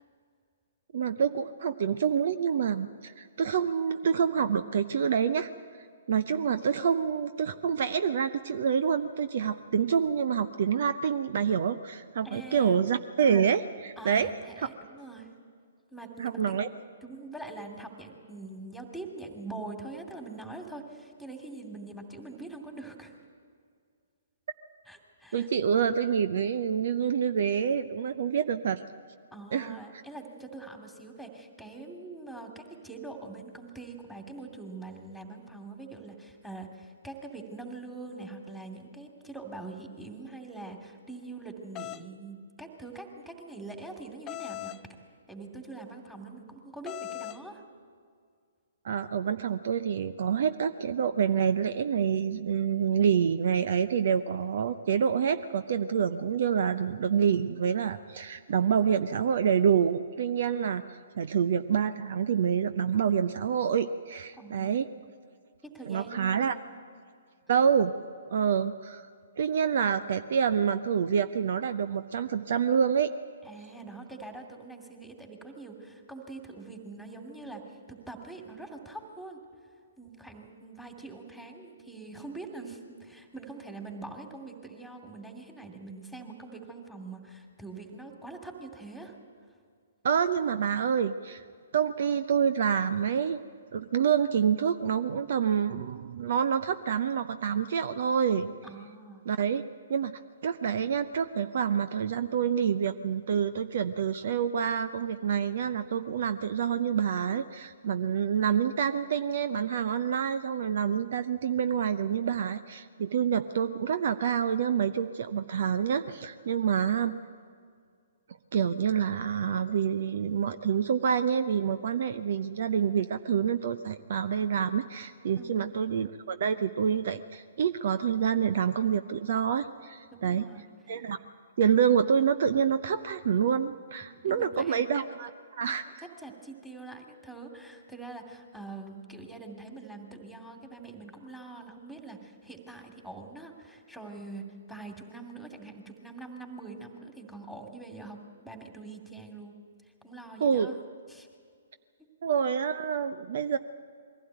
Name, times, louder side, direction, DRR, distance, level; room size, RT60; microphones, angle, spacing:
voice 1, 0.9-5.5 6.1-14.3 16.2-16.7 25.3-28.8 29.5-30.0 48.8-64.9 65.9-66.5 67.5-67.9 68.3-69.1 69.4-73.1 90.0-91.4 91.7-93.4 93.7-98.5 99.3-117.2 118.5-130.4 130.9-131.2 131.6-136.0 150.4-150.8 152.2-153.6, right 7 dB, 50° right, 11 dB, 0.6 m, -27 dB
voice 2, 12.2-12.8 14.0-15.3 15.9-16.6 17.0-23.1 24.9-25.5 29.3-44.7 45.3-47.6 64.4-64.8 65.6-66.7 73.4-77.6 77.9-79.4 80.0-89.2 98.6-99.2 125.4-125.7 130.1-130.7 134.0-134.9 135.7-135.9 136.2-149.5 150.0-150.8 151.1-151.3, right 3 dB, ahead, 3 dB, 2.5 m, -44 dB
sound 1, 41.8-42.0 44.3-44.8 46.9-47.4, left 16 dB, 20° left, 0.6 m, -38 dB
22.0 x 16.0 x 9.2 m, 2.1 s
figure-of-eight pair, 125°, 0 cm